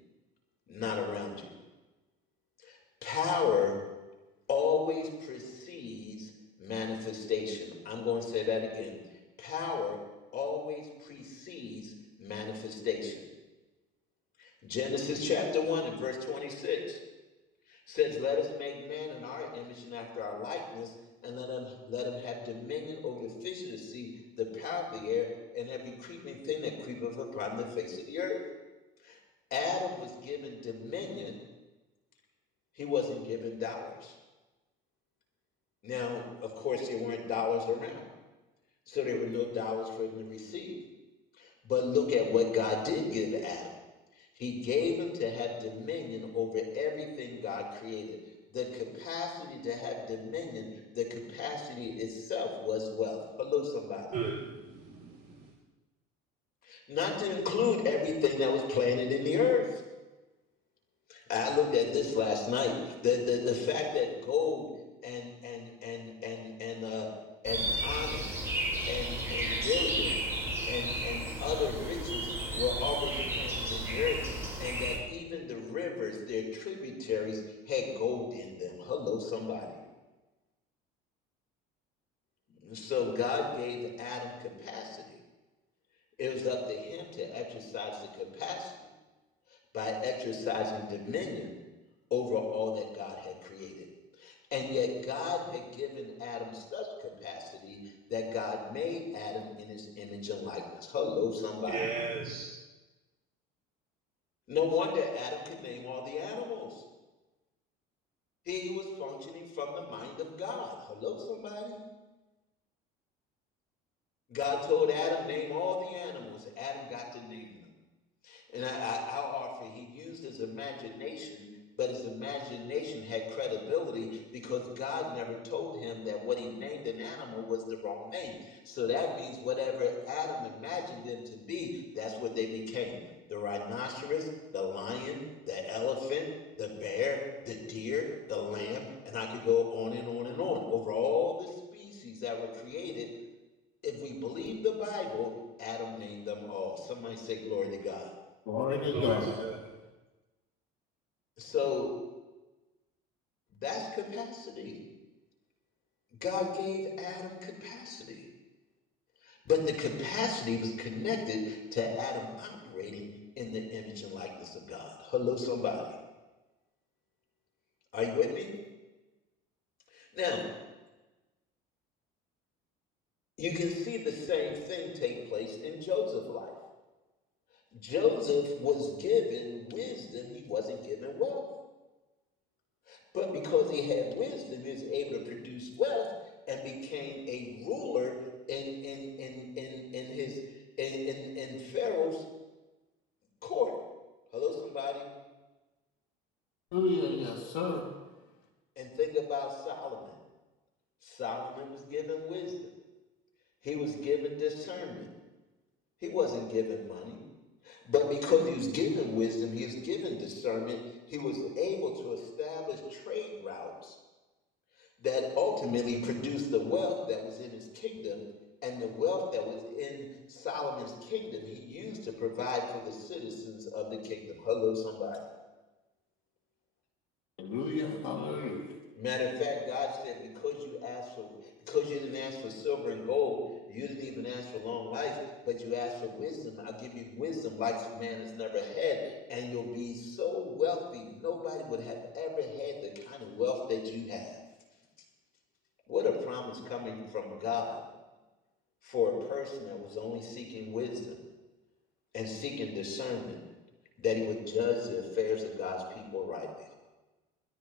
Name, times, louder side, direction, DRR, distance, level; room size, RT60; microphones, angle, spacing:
voice 1, 0.7-1.5 2.6-3.7 4.5-6.3 6.6-9.0 9.4-10.0 10.3-11.9 12.2-13.2 14.4-17.0 17.7-20.9 21.2-24.1 24.4-25.3 25.5-28.4 29.0-29.2 29.5-31.4 32.8-34.1 35.8-38.0 38.9-40.7 41.4-43.7 44.4-48.2 48.5-50.7 50.9-54.2 56.6-59.8 61.1-64.7 65.0-67.1 67.4-68.4 68.9-70.2 70.7-74.2 74.6-79.8 82.6-85.0 86.2-88.9 89.7-91.5 92.1-93.8 94.2-97.8 98.1-101.9 104.5-106.8 108.5-111.8 114.3-117.7 118.2-121.5 121.8-133.0 133.3-135.2 135.5-136.3 136.5-143.1 143.8-145.3 145.6-148.1 151.4-151.9 153.5-154.7 156.2-158.2 159.2-163.1 163.4-166.0 167.9-168.5 169.9-170.4 173.4-176.5 177.7-181.4 182.9-186.1 186.5-188.1 188.5-190.4 190.8-192.2 193.4-193.7 194.3-195.1 198.8-200.1 201.0-202.6 203.6-205.1 206.0-207.2 207.6-210.8 211.1-214.0 215.0-218.2 218.6-225.2 228.9-231.3 231.7-233.4 233.7-235.2 235.4-244.4 245.9-247.8 248.8-251.1 252.1-253.4 254.0-256.7, left 6 dB, 50° left, 0 dB, 4.9 m, -34 dB
voice 2, 54.1-55.4 101.7-102.5 148.9-149.5, right 4 dB, 45° right, -4 dB, 3.2 m, -36 dB
sound 1, 67.4-75.0, right 1 dB, 15° right, 5.0 m, -33 dB
voice 3, 148.5-149.5 196.7-197.8 227.4-228.8, left 5 dB, 80° left, -5 dB, 2.8 m, -32 dB
22.5 x 14.0 x 3.4 m, 1.1 s
supercardioid pair, 90°, 20 cm